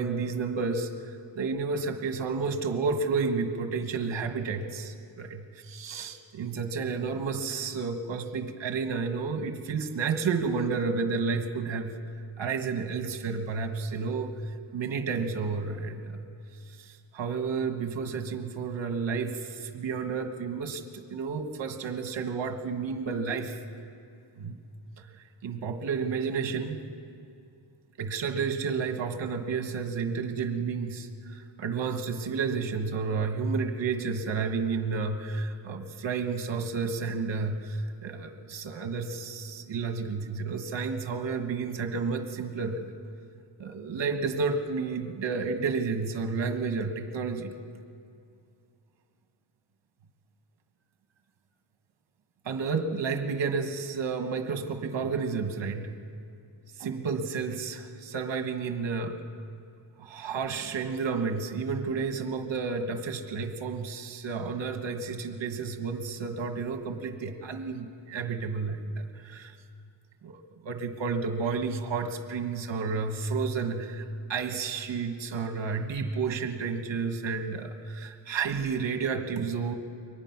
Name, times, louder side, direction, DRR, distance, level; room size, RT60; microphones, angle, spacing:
voice 1, 0.0-12.0 12.4-16.2 16.6-23.6 24.4-24.6 25.0-26.8 28.0-42.8 43.6-47.5 52.4-55.9 56.7-59.2 60.0-69.6 70.2-79.8, right 5 dB, 65° right, 6 dB, 1.5 m, -31 dB
23.0 x 19.0 x 6.0 m, 2.4 s
cardioid pair, 100°, 48 cm